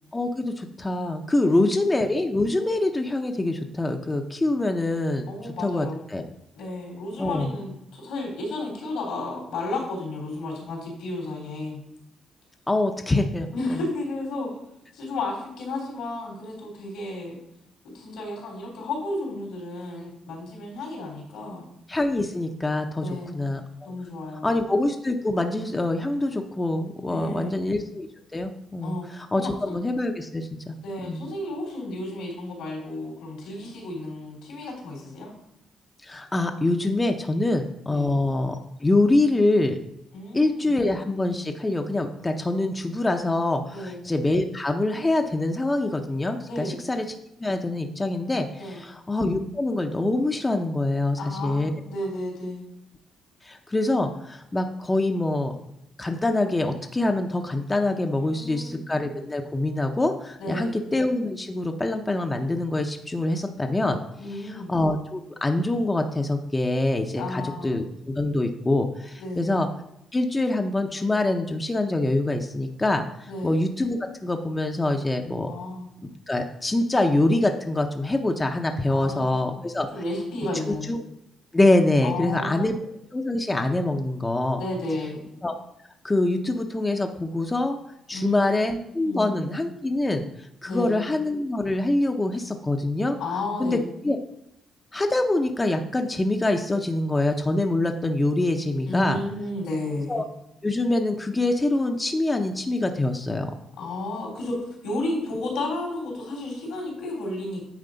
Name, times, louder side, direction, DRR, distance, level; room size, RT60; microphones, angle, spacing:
voice 1, 0.1-5.3 5.6-6.2 7.2-7.5 12.7-13.8 21.9-23.1 23.3-23.6 24.4-28.1 28.3-30.7 31.0-31.2 36.0-39.8 40.3-47.0 47.4-51.7 53.4-55.5 56.0-64.0 64.7-69.7 70.1-75.5 76.0-79.9 80.9-81.0 81.5-82.7 83.1-84.6 85.4-85.5 86.0-87.8 88.1-90.2 90.6-93.2 93.6-93.8 94.0-94.2 94.9-99.2 100.1-100.2 100.6-103.5, left 2 dB, 20° left, 4 dB, 0.7 m, -25 dB
voice 2, 1.4-1.8 5.3-6.0 6.5-11.8 13.5-14.5 14.9-17.4 17.8-21.7 23.0-23.5 23.8-24.5 27.1-27.7 28.8-29.1 29.3-29.5 30.8-35.3 37.4-37.6 37.9-38.2 40.1-40.8 43.7-44.0 46.5-46.8 48.6-48.9 51.2-52.6 58.2-58.8 60.4-60.8 64.2-64.7 67.1-67.8 69.2-69.6 73.2-73.6 75.5-75.9 78.9-79.6 79.9-80.9 82.0-82.7 84.6-85.2 88.1-89.4 90.6-91.0 93.2-93.8 98.9-100.2 103.8-104.6 104.8-107.7, left 2 dB, 90° left, -1 dB, 3.2 m, -33 dB
9.2 x 4.5 x 3.9 m, 0.81 s
cardioid pair, 90°, 0 cm